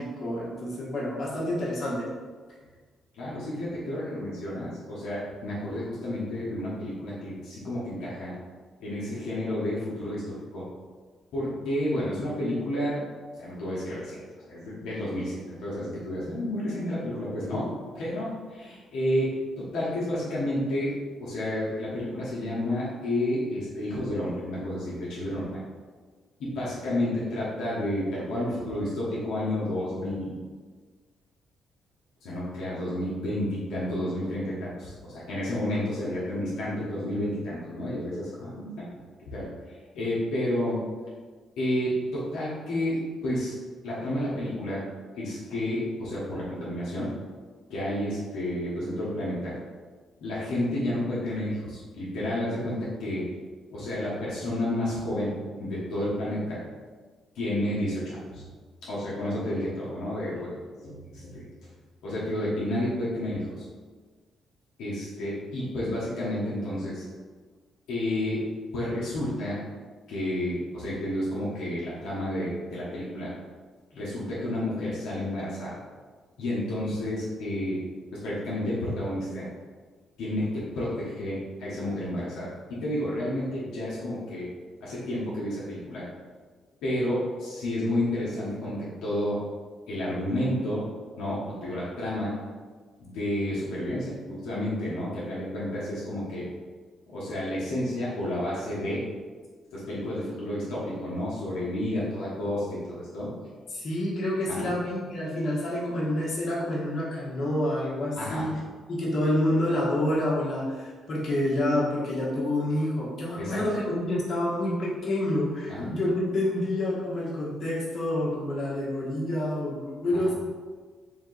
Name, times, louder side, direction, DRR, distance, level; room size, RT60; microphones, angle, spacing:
voice 1, 0.0-2.1 103.7-108.5 108.9-120.3, left 1 dB, 50° left, -6 dB, 1.4 m, -28 dB
voice 2, 3.1-8.3 8.8-10.2 10.5-10.6 11.3-13.0 13.4-19.4 19.7-20.9 21.2-25.6 26.4-30.3 32.2-38.8 39.3-39.5 39.9-40.8 41.6-43.5 43.8-44.8 45.2-47.1 47.7-49.5 50.2-53.2 53.7-56.6 57.3-58.4 58.9-60.5 60.8-61.7 62.0-63.6 64.8-67.0 67.9-68.4 68.7-69.6 70.1-73.3 73.9-75.8 76.4-77.8 78.1-79.5 80.2-84.5 84.8-86.0 86.8-89.4 89.9-90.9 91.2-92.3 93.0-96.5 97.1-99.0 99.7-103.3 104.5-104.7 108.2-108.4 113.4-113.6 115.7-115.9 120.2-120.3, left 1 dB, 80° left, -8 dB, 1.2 m, -30 dB
3.9 x 2.7 x 3.9 m, 1.5 s
cardioid pair, 90°, 0 cm